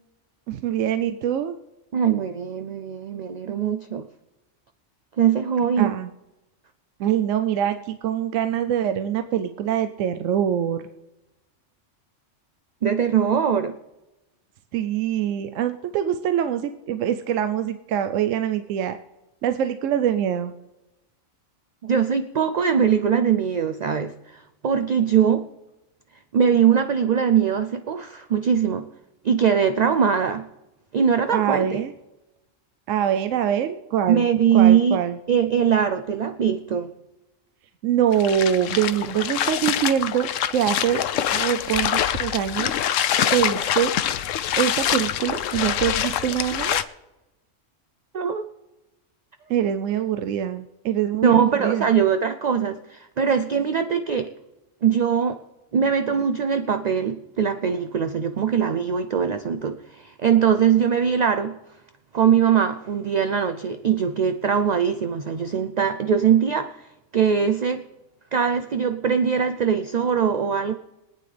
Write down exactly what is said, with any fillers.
Bien, ¿y tú? Ay, muy bien, muy bien, me alegro mucho. ¿Qué haces hoy? Ah, ay, no, mira, aquí con ganas de ver una película de terror. De terror. Sí, ¿a ti te gusta la música? Es que la música, oigan a mi tía, las películas de miedo. Yo soy poco de películas de miedo, ¿sabes? Porque yo me vi una película de miedo hace, uff, muchísimo. Y quedé traumada. Y no era tan A fuerte. ver, a ver, a ver, Me ¿cuál? ¿Cuál, vi cuál? eh, El Aro, ¿te la has visto? No, vení, vos me estás diciendo que hace recónditos años te viste esta película y no te has visto nada más. No. Eres muy aburrida, eres muy No, pero, o sea, aburrida. yo veo otras cosas. Pero es que mírate que yo me meto mucho en el papel de las películas. O sea, yo como que la vivo y todo el asunto. Entonces yo me vi El Aro con mi mamá un día en la noche y yo quedé traumadísima. O sea, yo, senta, yo sentía que ese, cada vez que yo prendiera el televisor o, o algo,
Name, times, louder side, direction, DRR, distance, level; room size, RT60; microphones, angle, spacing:
voice 1, 0.5-1.6 5.8-6.1 7.0-10.9 14.7-19.0 19.4-20.6 31.3-31.9 32.9-34.3 34.5-35.2 37.8-41.0 41.3-42.7 43.3-43.9 44.6-46.8 49.5-51.9, right 9 dB, 80° right, 9 dB, 1.0 m, -24 dB
voice 2, 1.9-4.1 5.2-6.0 12.8-13.8 21.8-25.5 26.3-28.9 29.2-30.5 30.9-31.8 34.1-35.0 35.3-36.9 48.1-48.4 51.2-54.3 54.8-55.4 55.7-61.6 62.1-66.8 67.1-67.8 68.3-70.7, right 7 dB, 55° right, 8 dB, 0.4 m, -21 dB
sound 1, 38.1-46.8, left 10 dB, 85° left, 1.0 m, -25 dB
23.5 x 9.1 x 3.3 m, 1.0 s
omnidirectional pair, 1.3 m